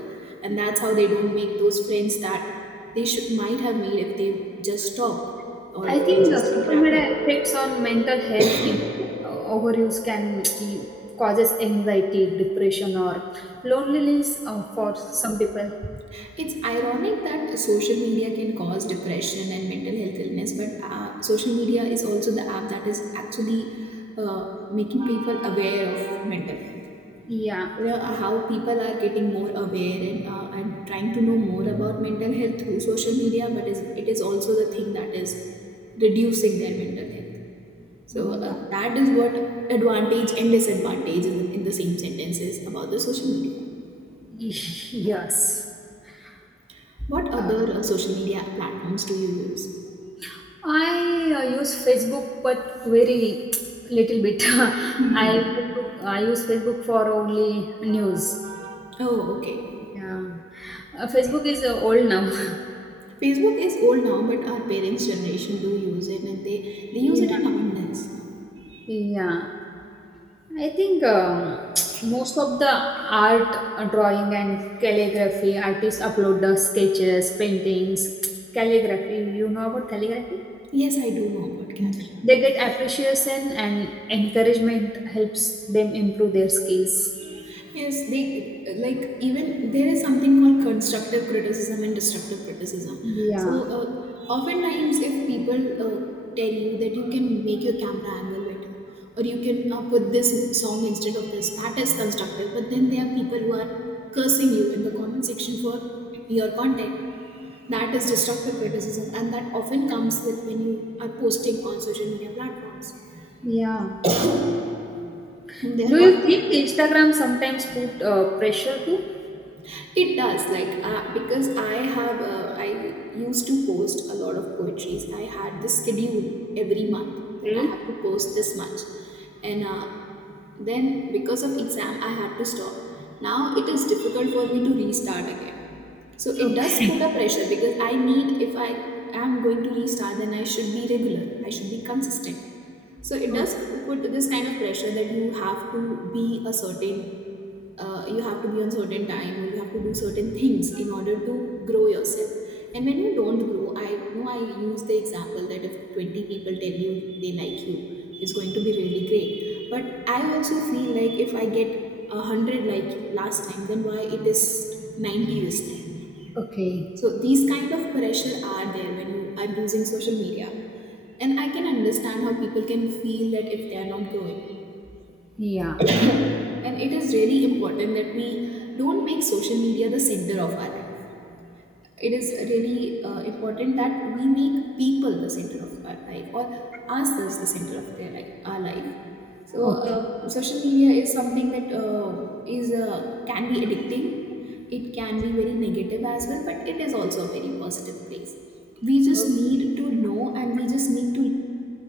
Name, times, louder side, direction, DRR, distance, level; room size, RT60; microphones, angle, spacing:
voice 1, 0.0-2.5 2.9-5.2 5.7-6.3 6.5-7.0 8.4-8.9 14.6-14.7 16.1-26.7 27.8-35.3 36.0-37.2 38.1-43.5 47.1-49.7 55.0-55.4 57.9-59.6 63.2-68.2 68.7-69.0 80.7-82.2 87.2-93.9 94.2-96.0 96.4-98.6 99.2-103.7 104.1-105.8 106.3-106.9 107.7-113.5 114.0-114.5 115.6-116.1 119.6-127.1 127.4-128.7 129.1-130.0 130.6-132.7 133.2-135.8 136.2-138.8 139.1-142.4 143.0-147.1 147.8-152.3 152.7-157.8 158.1-161.7 162.1-164.6 165.0-166.3 167.0-170.5 171.2-174.4 175.8-180.8 182.0-186.6 186.9-188.8 189.5-194.2 194.7-198.3 198.8-201.3, right 1 dB, 35° right, 2 dB, 1.2 m, -25 dB
sound 1, 5.8-11.7, right 1 dB, 50° right, 2.8 m, -29 dB
voice 2, 5.9-8.8 9.2-10.9 11.2-15.7 27.3-27.7 38.1-38.6 44.3-45.6 46.1-46.4 47.4-47.5 50.2-53.4 53.9-58.4 60.0-62.6 67.1-67.4 68.9-69.5 70.5-78.1 78.5-80.4 81.8-87.1 93.0-93.6 113.4-114.0 115.5-119.1 127.4-127.7 136.4-136.9 143.3-143.4 166.4-166.9 175.4-175.8 189.6-189.8 199.1-199.3, equal, ahead, 2 dB, 0.4 m, -22 dB
20.0 x 19.5 x 2.5 m, 2.7 s
head